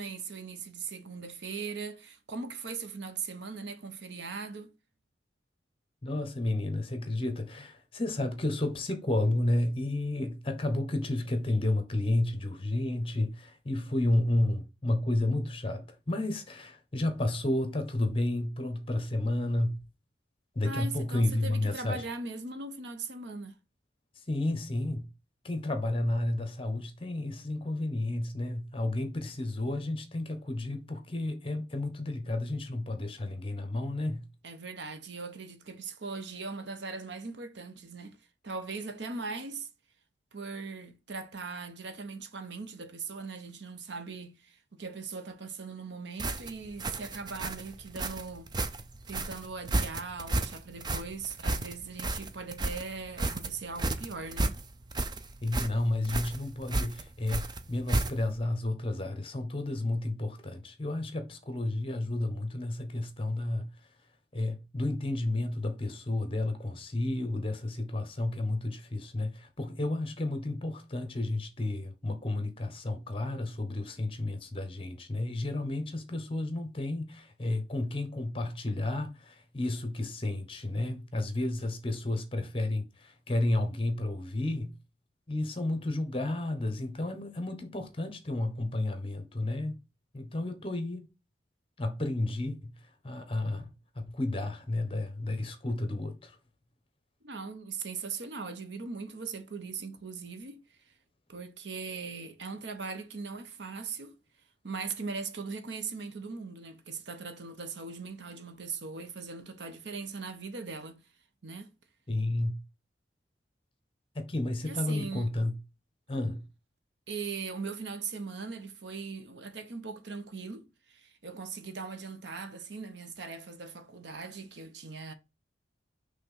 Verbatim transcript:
em seu início de segunda-feira? Como que foi seu final de semana, né, com feriado? Nossa, menina, você acredita? Você sabe que eu sou psicólogo, né? E acabou que eu tive que atender uma cliente de urgente e foi um- um- uma coisa muito chata. Mas já passou, tá tudo bem, pronto para a semana. Daqui Ah, a pouco eu então você envio uma teve que mensagem. trabalhar mesmo no final de semana. Sim, sim. Quem trabalha na área da saúde tem esses inconvenientes, né? Alguém precisou, a gente tem que acudir porque é, é muito delicado. A gente não pode deixar ninguém na mão, né? É verdade. Eu acredito que a psicologia é uma das áreas mais importantes, né? Talvez até mais por tratar diretamente com a mente da pessoa, né? A gente não sabe o que a pessoa tá passando no momento e se acabar meio que dando, tentando adiar ou deixar pra depois, às vezes a gente pode até acontecer algo pior, né? E não, mas a gente não pode é, menosprezar as outras áreas, são todas muito importantes. Eu acho que a psicologia ajuda muito nessa questão da, é, do entendimento da pessoa, dela consigo, dessa situação que é muito difícil, né? Porque eu acho que é muito importante a gente ter uma comunicação clara sobre os sentimentos da gente, né? E geralmente as pessoas não têm é, com quem compartilhar isso que sente, né? Às vezes as pessoas preferem, querem alguém para ouvir e são muito julgadas, então é, mu- é muito importante ter um acompanhamento, né? Então eu estou aí, aprendi a, a, a cuidar, né, da, da escuta do outro. Não, sensacional. Admiro muito você por isso, inclusive, porque é um trabalho que não é fácil, mas que merece todo o reconhecimento do mundo, né? Porque você está tratando da saúde mental de uma pessoa e fazendo total diferença na vida dela, né? Sim. Aqui, mas você E estava me assim, contando. Ah, e o meu final de semana, ele foi até que um pouco tranquilo. Eu consegui dar uma adiantada, assim, nas minhas tarefas da faculdade, que eu tinha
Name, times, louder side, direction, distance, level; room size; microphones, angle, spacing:
voice 1, 0.0-4.7 20.6-23.6 34.4-38.2 38.4-39.7 40.3-48.5 49.1-54.5 97.2-100.6 101.3-104.2 104.6-111.0 111.4-111.7 114.6-115.3 117.1-125.1, right 4 dB, 75° right, 0.9 m, -40 dB
voice 2, 6.0-19.8 20.5-22.0 24.3-25.1 25.4-34.2 55.4-63.7 64.3-84.7 85.3-89.8 90.1-91.1 91.8-92.7 93.0-93.7 93.9-96.4 112.1-112.6 114.1-115.5 116.1-116.4, left 2 dB, 30° left, 1.1 m, -31 dB
sound 1, 46.2-58.4, right 2 dB, 25° right, 0.5 m, -33 dB
5.5 x 3.4 x 5.6 m
head